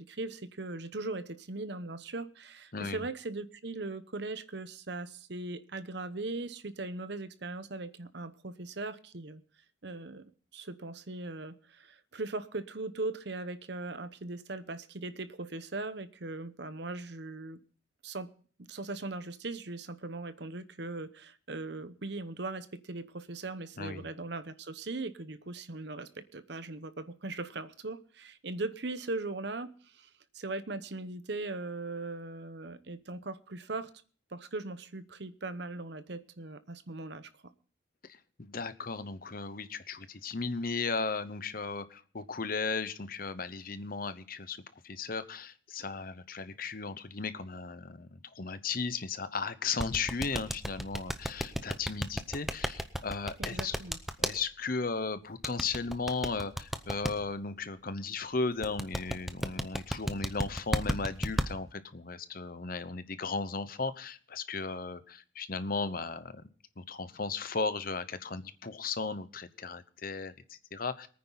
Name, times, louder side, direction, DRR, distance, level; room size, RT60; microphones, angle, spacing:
voice 1, 0.0-9.4 9.8-10.2 10.5-17.6 18.0-18.3 18.7-33.9 34.3-37.3 53.5-54.0, right 2 dB, 60° right, 12 dB, 0.9 m, -39 dB
voice 2, 2.7-3.1 23.8-24.1 38.0-44.6 44.8-53.8 54.2-66.4 66.8-71.1, left 4 dB, 45° left, 13 dB, 0.9 m, -36 dB
sound 1, 49.8-54.3 55.4-57.1 58.6-61.5, equal, ahead, 0.7 m, -32 dB
22.0 x 9.6 x 4.0 m, 0.44 s
head